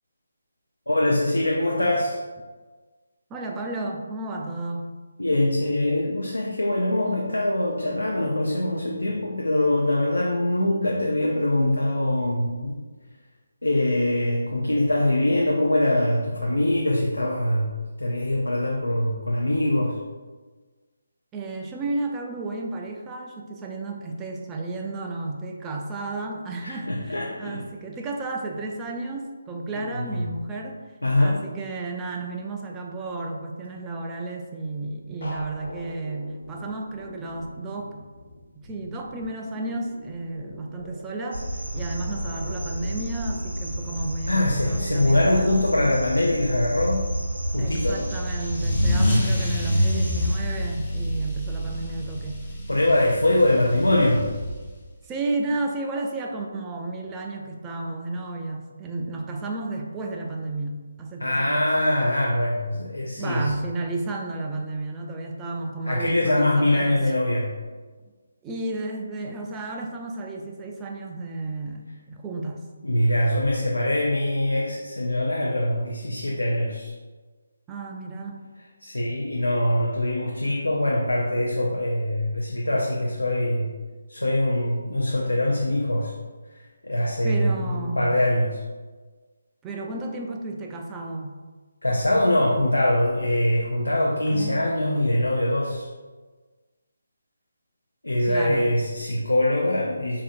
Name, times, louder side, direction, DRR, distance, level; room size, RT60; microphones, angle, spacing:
voice 1, 0.9-2.2 5.2-12.8 13.6-20.0 26.6-27.6 29.9-30.3 31.0-31.4 44.3-47.0 47.5-48.1 52.7-54.3 61.2-63.5 65.9-67.6 72.8-76.9 78.8-83.7 84.1-86.1 86.8-88.6 91.8-95.9 98.0-100.2, left 1 dB, 80° left, -2 dB, 0.4 m, -23 dB
voice 2, 3.3-4.9 21.3-30.8 31.2-38.1 38.6-41.4 41.7-45.7 47.6-52.4 55.1-61.7 63.2-67.1 68.4-72.6 77.7-78.5 87.2-88.2 89.6-91.4 94.3-95.0 98.3-98.7, right 2 dB, 15° right, 1 dB, 0.3 m, -32 dB
sound 1, 35.2-45.4, left 1 dB, 55° left, 1.1 m, -43 dB
sound 2, 41.3-50.4, right 1 dB, 65° right, 0.8 m, -30 dB
Car / Engine starting / Accelerating revving vroom, 47.7-54.9, equal, 30° left, 0.6 m, -27 dB
4.1 x 2.5 x 2.5 m, 1.4 s
figure-of-eight pair, 150°, 0 cm